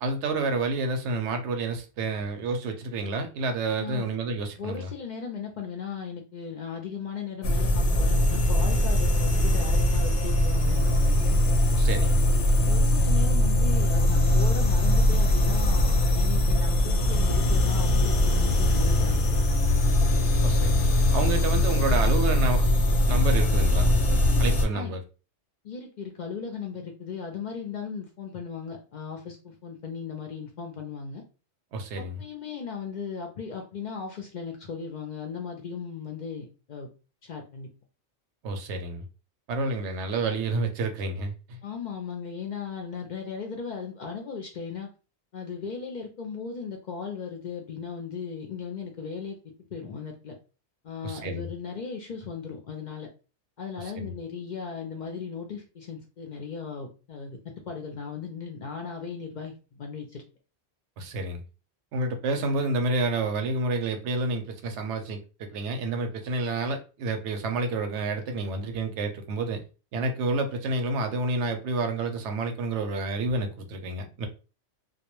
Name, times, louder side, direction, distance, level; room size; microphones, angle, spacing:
voice 1, 0.0-4.9 11.7-12.2 20.4-20.8 21.1-22.8 23.1-24.0 24.4-25.0 31.7-32.2 38.4-39.1 39.5-41.6 51.0-51.5 53.8-54.1 61.0-61.4 61.9-69.6 69.9-74.3, right 2 dB, 85° right, 0.9 m, -29 dB
voice 2, 4.6-11.4 12.7-19.3 19.7-19.9 24.7-24.9 25.6-31.2 32.0-36.9 37.2-37.7 41.6-44.9 45.3-49.4 49.7-50.4 50.8-53.1 53.6-60.2, left 6 dB, 55° left, 0.5 m, -37 dB
sound 1, 7.4-24.7, left 1 dB, 90° left, 0.9 m, -21 dB
2.2 x 2.1 x 2.9 m
omnidirectional pair, 1.1 m